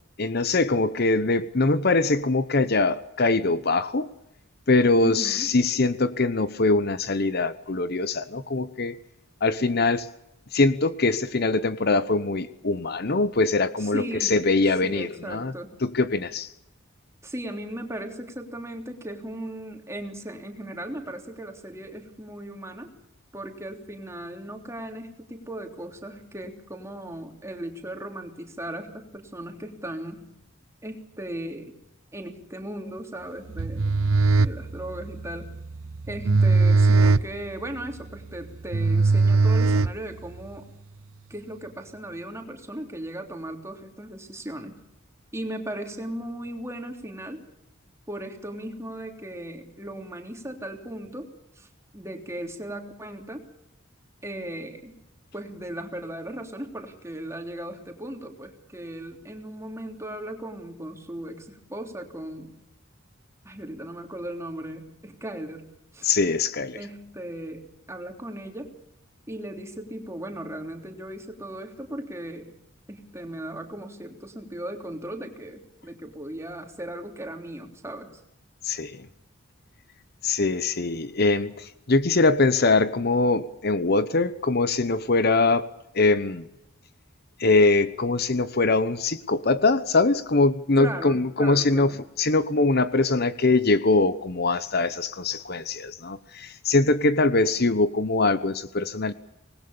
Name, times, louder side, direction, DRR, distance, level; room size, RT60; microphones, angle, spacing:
voice 1, 0.2-4.1 4.7-9.0 9.4-10.1 10.5-15.5 15.8-16.5 66.0-66.8 78.6-79.1 80.2-85.7 85.9-86.5 87.4-91.9 92.2-99.1, left 3 dB, 50° left, 13 dB, 1.0 m, -22 dB
voice 2, 5.0-5.5 13.8-14.5 14.8-15.8 17.2-22.9 23.3-30.3 30.8-31.7 32.1-33.8 34.4-35.5 36.1-40.7 41.3-44.8 45.3-47.4 48.1-51.3 51.6-51.7 51.9-53.5 54.2-55.0 55.3-62.5 63.4-66.1 66.7-68.7 69.3-72.5 72.9-78.2 90.7-92.0, right 1 dB, 15° right, 3 dB, 3.3 m, -37 dB
sound 1, 33.5-40.5, right 3 dB, 90° right, 0.8 m, -21 dB
25.5 x 20.0 x 7.1 m, 0.81 s
head